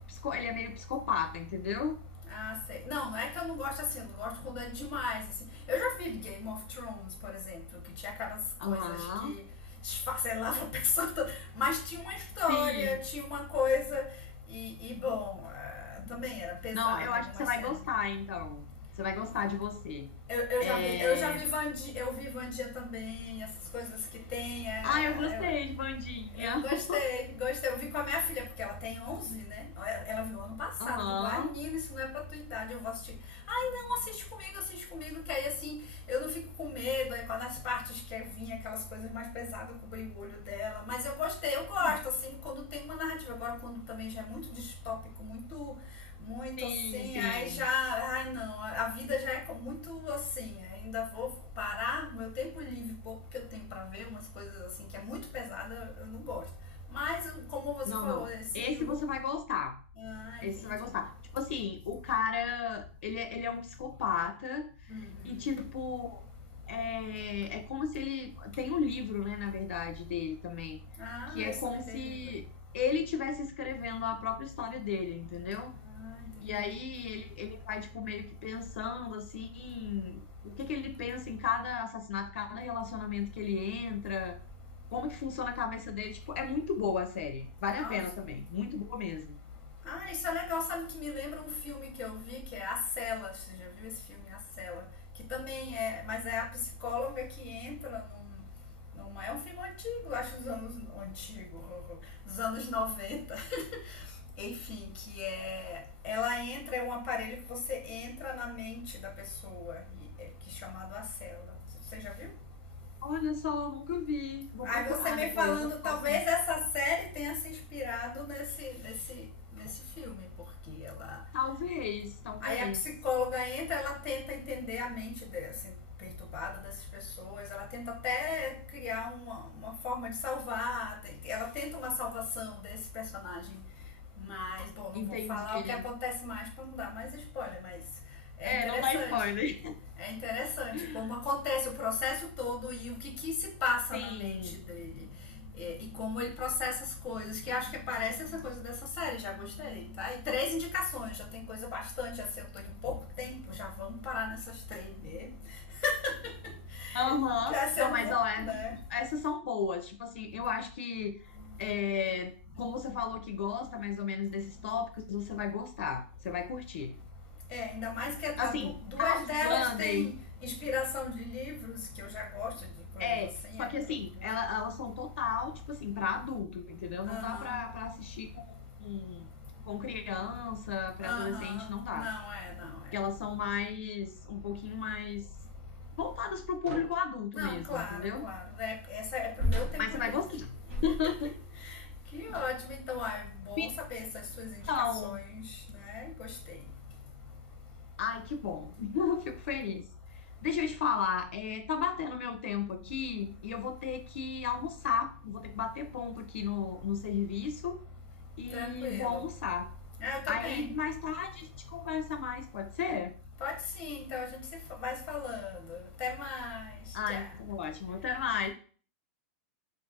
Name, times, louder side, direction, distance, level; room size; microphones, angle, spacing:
voice 1, 0.1-2.0 8.6-9.3 12.5-13.0 16.7-18.7 19.0-20.1 20.6-21.4 24.8-27.0 30.8-31.5 41.8-41.9 46.6-47.6 57.9-58.3 58.5-59.8 60.4-64.9 65.2-66.2 66.7-70.8 71.3-72.4 72.7-75.7 76.4-84.4 84.9-89.4 113.0-115.6 115.8-116.2 121.3-122.8 134.9-135.8 138.4-139.7 140.7-141.1 143.9-144.6 156.9-158.6 158.9-161.2 161.6-167.0 168.4-168.7 169.0-170.1 173.0-173.3 173.6-179.3 179.6-182.1 182.9-185.2 185.9-188.2 189.8-190.5 190.8-191.3 193.6-193.7 194.7-195.2 198.0-199.9 200.4-207.8 208.4-209.7 210.3-213.1 216.9-218.5, left 7 dB, 70° left, 0.4 m, -34 dB
voice 2, 2.3-5.2 5.7-7.6 8.0-8.4 8.7-9.4 9.8-14.1 14.5-17.8 20.3-23.5 23.7-23.9 24.3-25.5 26.4-32.9 33.5-35.8 36.1-45.7 46.2-51.3 51.6-56.4 56.9-59.1 60.0-60.5 64.9-65.4 71.0-72.1 76.0-76.5 87.8-88.0 89.8-93.9 94.6-94.8 95.3-96.5 96.8-98.3 99.0-102.0 102.3-104.0 104.4-108.8 109.4-109.8 110.5-111.4 111.9-112.3 114.6-119.3 119.5-119.7 120.0-120.3 120.7-121.2 122.4-125.7 126.0-126.7 127.2-131.0 131.2-133.6 134.2-137.8 138.4-139.2 140.0-143.4 143.6-144.4 144.7-145.0 145.6-146.8 147.0-154.4 154.7-155.3 155.8-156.5 156.8-157.2 157.5-158.8 167.5-170.1 170.4-172.5 173.0-173.7 177.1-177.6 181.0-181.7 181.9-182.8 187.3-190.1 190.9-191.3 191.6-191.8 192.1-194.1 194.4-196.6 208.5-209.3 210.0-210.7 213.4-214.4 214.8-216.7 217.1-217.2, left 5 dB, 20° left, 0.7 m, -36 dB
sound 1, 186.6-187.1 189.4-191.3 192.2-192.7 193.6-193.7 194.6-195.0, left 1 dB, 75° right, 0.9 m, -35 dB
2.4 x 2.3 x 3.9 m
supercardioid pair, 175°, 7 cm